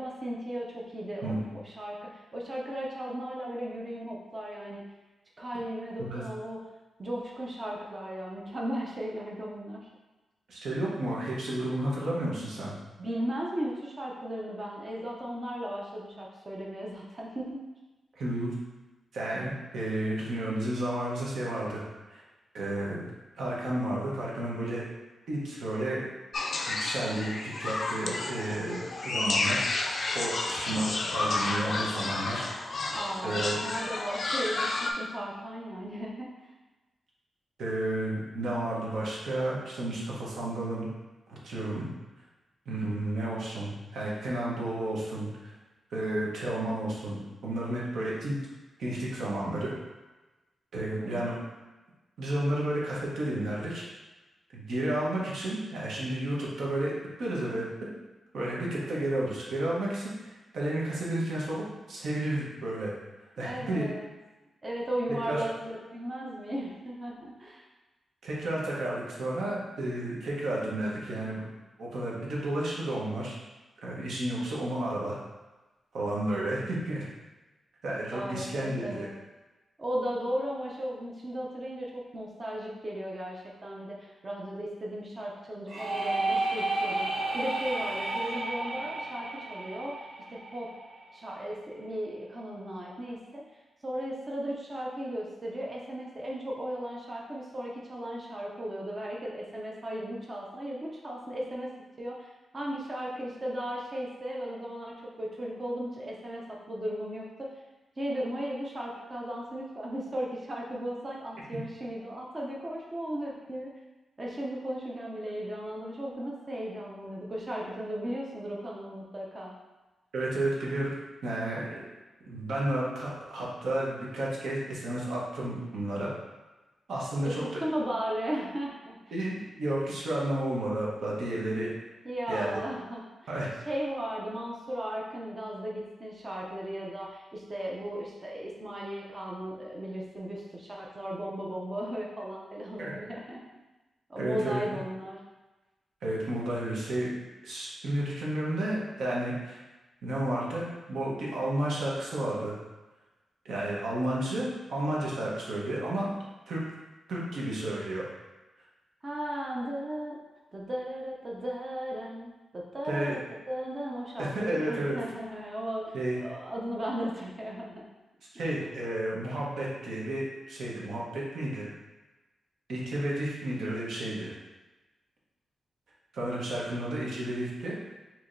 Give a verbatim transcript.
Cynthia çok iyiydi o, o şarkı. O şarkılar çaldığında hala böyle yüreğim hoplar yani. Kalbime dokunan o coşkun şarkılar ya. Mükemmel şeylerdi onlar. Şey yok mu? Hepsi grubunu hatırlamıyor musun sen? Bilmez miyim bütün şarkılarını ben? E, zaten onlarla başladım şarkı söylemeye zaten. Sen e, düşünüyorum bizim zamanımızda şey vardı. E, Tarkan vardı. Tarkan'ın böyle ilk böyle yükseldiği, ilk yaptığı e, zamanlar. O kısmı albümü olduğu zamanlar. Aa, e, nerede var? Şey, Tarkan yani. e, ne vardı başka? İşte Mustafa Sandal'ın atıyorum. Hmm, ne olsun? Yani Kenan Doğulu olsun. E, Teoman olsun. Bunların hep böyle ilk gençlik zamanları. E, yani biz onları böyle kasette dinlerdik. Geri almak için, yani şimdi YouTube'da böyle böyle böyle, böyle bir tık da geri alıyoruz. Geri almak için elini kasetin içine sokup sevdim böyle. Evet, evet o yuvarlaklık bilmez miyim? Tekrar takardık sonra, e, tekrar dinlerdik yani o kadar. Bir de dolaşır da onlar. Yani işin yoksa onun araba falan böyle. Yani çok işkenceli. O da doğru ama şu, şimdi hatırlayınca çok nostaljik geliyor gerçekten. Bir de radyoda istediğim şarkı çalınca bir de şey var, televizyonda şarkı çalıyor. İşte pop şarkı, bir kanalına ait neyse. Sonra sırada üç şarkıyı gösteriyor. S M S'de en çok oyalan şarkı bir sonraki çalan şarkı oluyordu. Ve herkes S M S hayır bu çalsın, hayır bu çalsın S M S atıyor. Hangi şarkı işte daha şeyse, ben o zamanlar çok böyle çocuk olduğum için S M S atma durumum yoktu. Şey diyorum, hayır bu şarkı kazansın lütfen bir sonraki şarkı bulsak at yarışıydı. At hadi koş mu olacak diye. Ya şimdi konuşurken bile heyecanlandım. Çok nasıl heyecanlanıyorduk o şarkıcını biliyorsundur o kanalı mutlaka. Evet evet biliyorum. Yani ben de hatta, hatta birkaç kez S M S attım bunlara. Aslında çok da... Tuttu mu bari? Yok hiçbir anlamı olmadı hatta diğerleri. Ya. Yani. Şey vardı, Mansur Arkın Gazda Gitsin şarkıları ya da işte bu işte İsmail Yıkan'ın bilirsin bir sürü şarkısı var, bomba bomba ve falan filan böyle. Evet, Modaydı evet. onlar. Evet Modaydı. Şey, şimdi düşündüğümde yani ne vardı? Bu bir Alman şarkısı vardı. Yani Almancı, Almanca şarkı söylüyor ama Türk, Türk gibi söylüyor. Ha, da da da da da da. Evet. O şarkı. Evet evet. O şey, adını ben de hatırlıyorum. Şey, e, Muhabbet diye bir şeydi. Muhabbet miydi? İlke ve Dif miydi? Öyle bir şeydi. Sanırım şarkının adı İlke ve Dif'ti.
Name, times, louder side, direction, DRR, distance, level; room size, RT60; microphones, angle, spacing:
voice 1, 0.0-4.8 5.4-6.6 7.0-9.9 13.0-17.6 32.9-36.5 51.0-51.4 63.4-64.1 64.6-67.7 78.1-79.1 79.8-90.7 91.1-101.7 102.0-107.5 108.0-113.7 114.2-119.5 127.2-129.2 132.0-133.3 133.7-143.4 144.1-145.2 159.0-160.2 160.5-163.2 163.5-167.8 168.6-168.7, equal, 25° right, -3 dB, 0.4 m, -36 dB
voice 2, 10.5-12.8 18.2-18.5 19.1-21.8 22.1-22.2 22.5-23.1 23.4-24.8 25.3-26.0 26.7-32.7 33.2-33.6 37.6-40.9 41.3-41.9 42.7-45.3 45.9-48.4 48.8-49.7 50.7-51.4 52.2-53.8 54.5-57.6 58.3-62.9 63.4-63.9 65.3-65.4 68.2-71.5 71.8-73.4 73.8-75.2 75.9-77.1 77.8-79.1 120.1-120.9 121.2-121.8 122.2-126.1 126.9-127.6 129.1-131.7 132.3-132.6 133.3-133.5 142.8-142.9 144.2-144.6 146.0-147.1 147.4-149.6 150.0-152.6 153.4-156.1 156.5-156.6 157.1-158.1 162.9-163.2 164.2-165.0 165.9-166.2 168.3-171.7 172.7-174.3 176.1-177.8, right 1 dB, 85° right, -5 dB, 0.9 m, -32 dB
sound 1, 26.3-34.9, left 2 dB, 40° left, 0.3 m, -31 dB
sound 2, 85.7-91.3, right 2 dB, 55° right, 0.8 m, -32 dB
4.6 x 2.8 x 2.5 m, 1.1 s
wide cardioid pair, 155°, 0 cm